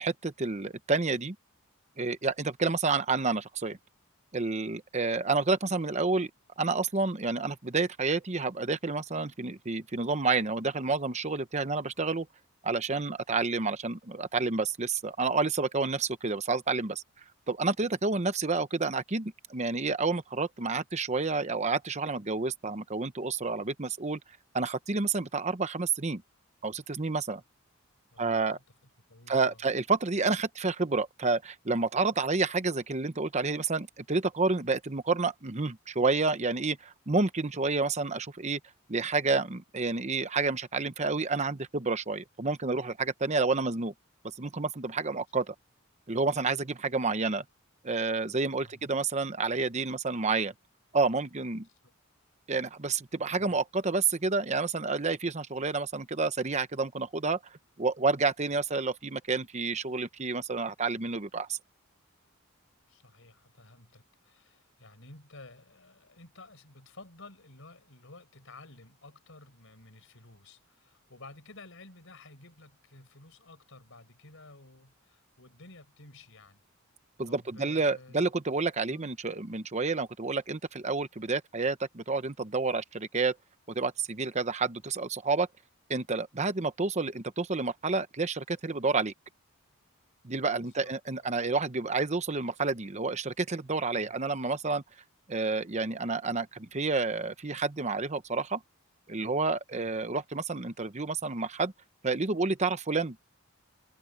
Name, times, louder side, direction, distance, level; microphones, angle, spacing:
voice 1, 0.0-1.4 2.0-3.8 4.3-6.3 6.6-12.3 12.6-17.0 17.5-24.2 24.5-26.2 26.6-27.4 28.2-28.6 29.3-38.6 38.9-43.9 44.4-45.5 46.1-47.4 47.8-50.5 50.9-51.7 52.5-57.4 57.8-61.6 77.2-83.4 83.7-85.5 85.9-89.1 90.2-94.8 95.3-98.6 99.1-101.7 102.0-103.2, right 3 dB, 30° right, 0.9 m, -29 dB
voice 2, 28.1-28.6 29.1-29.6 48.6-48.9 51.7-51.9 62.9-76.6 77.3-78.2 78.9-79.1 90.6-91.4 93.8-94.1 99.7-99.9, left 2 dB, 65° left, 5.2 m, -53 dB
head